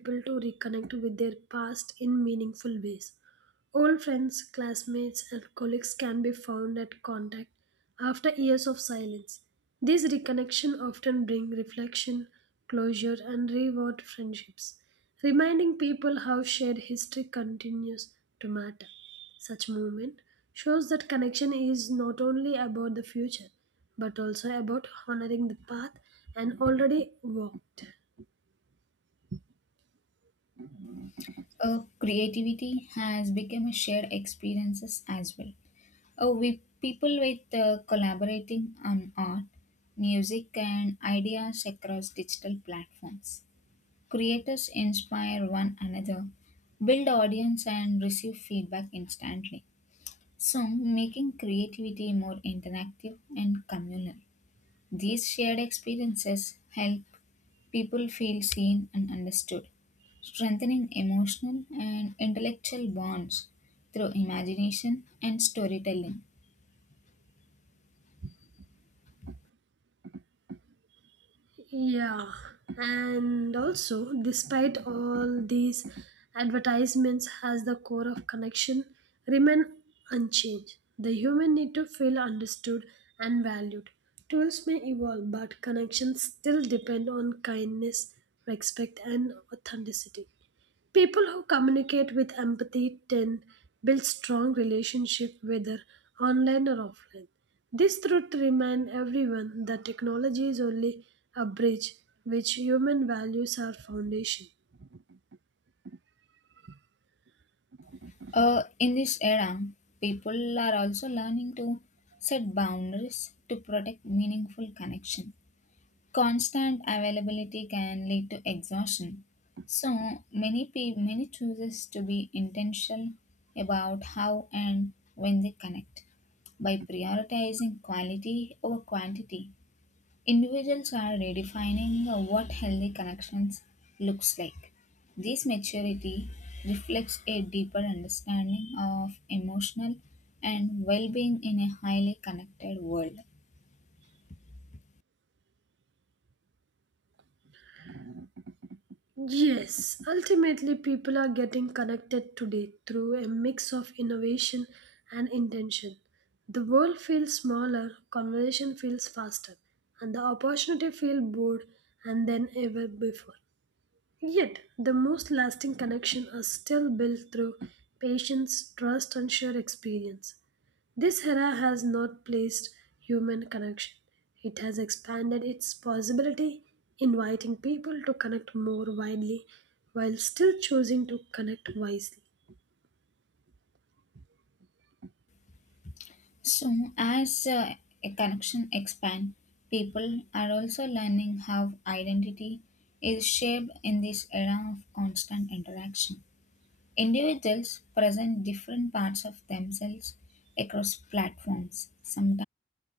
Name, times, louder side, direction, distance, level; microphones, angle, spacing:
voice 1, 0.0-3.1 3.7-7.4 8.0-9.3 9.8-12.3 12.7-14.7 15.2-18.1 18.4-20.2 20.6-23.5 24.0-25.9 26.4-27.9 29.3-29.4 30.6-31.1 70.5-70.6 71.7-76.1 76.3-78.8 79.3-79.8 80.1-80.7 81.0-82.9 83.2-83.8 84.3-88.0 88.5-90.2 90.9-93.4 93.8-95.8 96.2-97.3 97.7-101.0 101.3-101.9 102.3-104.5 108.0-108.3 147.8-148.3 149.2-154.7 155.1-155.9 156.5-159.5 160.0-161.7 162.0-163.2 164.2-167.7 168.0-170.3 171.0-172.7 173.1-173.9 174.4-176.6 177.0-179.4 179.9-182.1, right 4 dB, 75° right, 0.6 m, -29 dB
voice 2, 31.6-35.5 36.2-39.5 40.0-43.4 44.1-46.3 46.8-49.6 50.1-50.2 50.4-54.2 54.9-57.0 57.7-59.7 60.2-63.5 63.9-66.2 108.3-109.7 110.0-111.8 112.2-115.3 116.1-119.2 119.7-123.2 123.5-125.8 126.6-129.5 130.3-133.6 134.0-134.6 135.2-140.0 140.4-143.2 186.0-186.1 186.4-187.8 188.0-189.3 189.7-192.6 193.0-196.2 197.0-200.1 200.6-202.4, left 2 dB, 40° left, 1.5 m, -30 dB
head